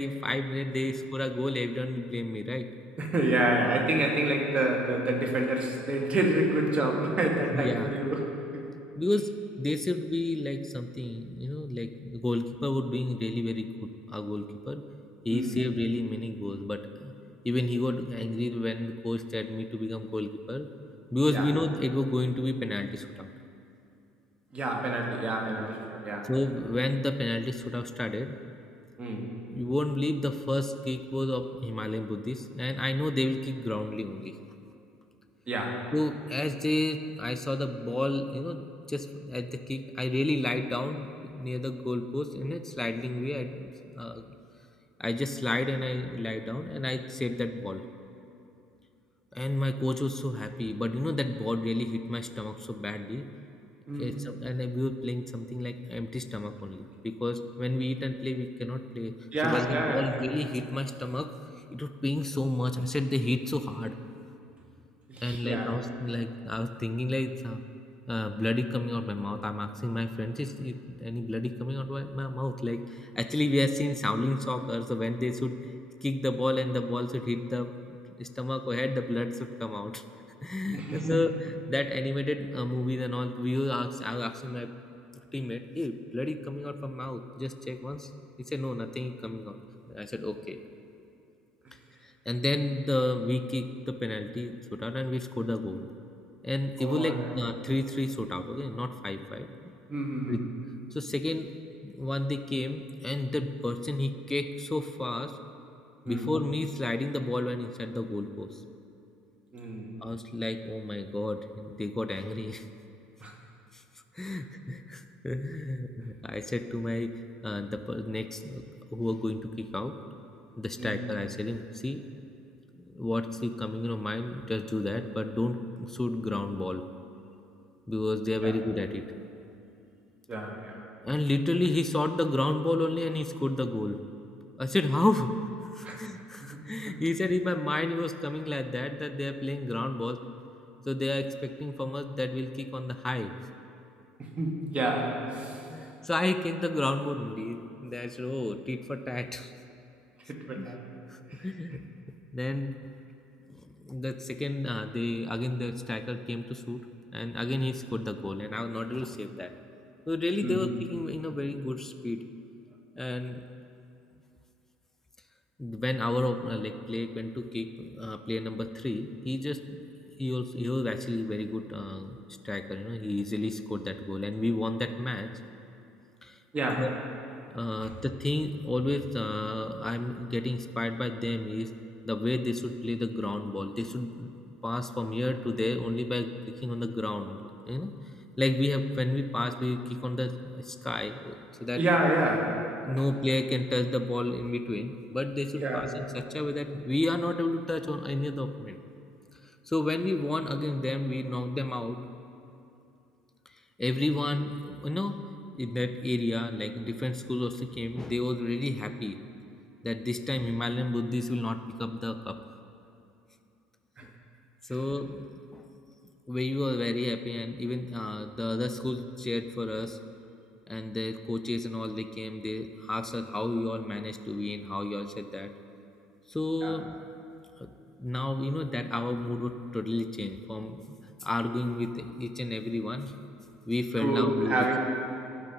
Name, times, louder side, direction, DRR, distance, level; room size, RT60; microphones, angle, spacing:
voice 1, 0.0-2.7 7.5-7.9 9.0-9.3 9.6-13.7 14.1-14.8 15.3-17.1 17.4-20.7 21.1-23.3 26.2-28.4 29.5-34.3 35.9-44.3 45.0-47.8 49.3-53.3 54.0-59.1 59.4-61.3 61.7-63.9 65.2-67.6 68.1-75.5 76.0-77.7 78.2-80.0 80.4-84.7 85.3-88.1 88.5-89.6 89.9-90.6 92.0-95.9 96.4-99.5 100.3-100.4 100.9-101.5 101.8-105.4 106.1-108.6 110.0-112.6 113.7-113.8 114.1-117.1 117.4-118.6 118.9-119.9 120.6-122.0 122.9-126.8 127.9-129.0 131.0-134.0 134.6-135.3 135.7-140.2 140.9-143.3 145.7-149.5 150.6-150.7 151.1-151.8 152.3-152.7 153.8-156.8 157.1-159.5 160.1-162.2 163.0-163.4 165.6-169.8 170.2-172.2 172.4-175.3 176.2-176.4 176.7-176.9 177.5-181.7 182.1-184.3 184.6-186.3 186.6-187.9 188.4-191.8 192.8-198.8 199.7-202.0 203.8-205.2 205.5-209.2 209.8-212.4 214.0-214.1 214.6-215.7 216.3-220.0 220.7-225.5 226.3-227.0 227.6-227.7 228.0-231.0 231.2-233.1 233.7-234.7, left 2 dB, 10° left, 8 dB, 0.4 m, -31 dB
voice 2, 3.0-8.6 15.3-15.6 21.3-21.5 24.5-26.3 29.0-29.3 35.5-35.9 53.9-54.1 59.3-60.1 65.1-65.7 80.7-81.2 96.8-97.3 99.9-100.4 106.0-106.3 109.5-109.9 113.2-113.3 114.3-114.4 120.8-121.0 128.4-128.5 130.3-130.8 135.8-136.0 136.4-136.6 144.2-145.6 150.3-150.8 151.3-151.4 160.4-160.6 176.5-176.8 191.7-192.7 195.6-195.8 214.0-214.1 226.6-226.7 234.0-234.8, right 1 dB, 30° right, 1 dB, 1.3 m, -29 dB
12.5 x 5.2 x 2.9 m, 2.6 s
hypercardioid pair, 75°, 4 cm